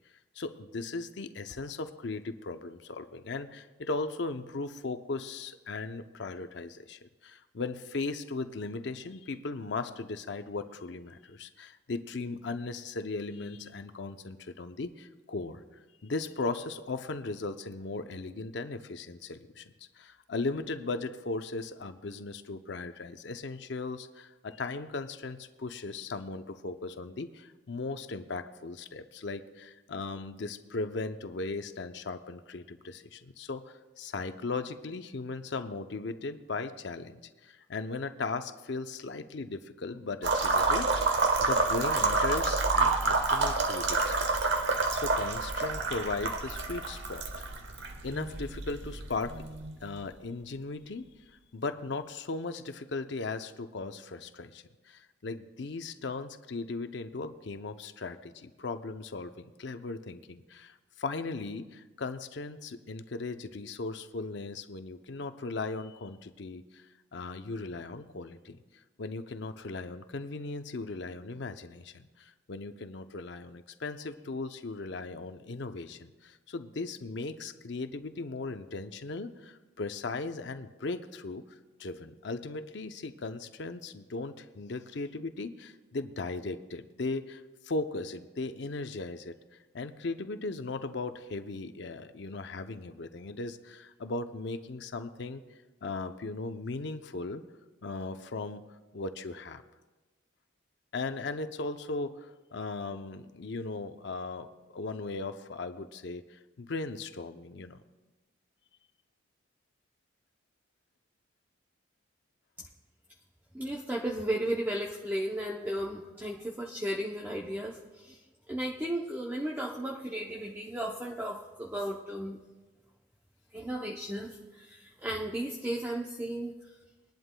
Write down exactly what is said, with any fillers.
So this is the essence of creative problem solving, and it also improve focus and prioritization. When faced with limitation, people must decide what truly matters. They trim unnecessary elements and concentrate on the core. This process often results in more elegant and efficient solutions. A limited budget forces a business to prioritize essentials. A time constraint pushes someone to focus on the most impactful steps. Like um, this prevent waste and sharpen creative decisions. So psychologically, humans are motivated by challenge, and when a task feels slightly difficult but achievable, the brain enters an optimal creative state. So constraint provide the sweet spot, enough difficult to spark uh, ingenuity, but not so much difficulty as to cause frustration. Like these turns creativity into a game of strategy, problem solving, clever thinking. Finally, constraints encourage resourcefulness. When you cannot rely on quantity, uh, you rely on quality. When you cannot rely on convenience, you rely on imagination. When you cannot rely on expensive tools, you rely on innovation. So this makes creativity more intentional, precise, and breakthrough driven. Ultimately, see, constraints don't hinder creativity, they direct it, they focus it, they energize it. And creativity is not about heavy, uh, you know, having everything. It is about making something, uh, you know, meaningful uh, from what you have. and and it's also um, you know uh, one way of, I would say, brainstorming you know Yes, that is very, very well explained, and um, thank you for sharing your ideas. And I think uh, when we talk about creativity, we often talk about um, innovations, and these days I'm seeing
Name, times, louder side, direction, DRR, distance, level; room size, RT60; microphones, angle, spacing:
voice 1, 0.4-15.6 16.0-44.1 44.9-47.3 48.0-49.4 49.8-51.1 51.5-66.8 67.1-68.6 69.0-89.4 89.7-95.4 95.8-97.4 97.8-99.6 100.9-107.8, left 3 dB, 60° left, 9 dB, 0.6 m, -37 dB
sound 1, 40.2-50.0, right 3 dB, 60° right, 1.1 m, -28 dB
voice 2, 113.5-118.2 118.5-122.4 123.5-126.5, right 1 dB, 10° right, -2 dB, 0.6 m, -35 dB
21.5 x 11.0 x 2.2 m, 1.2 s
head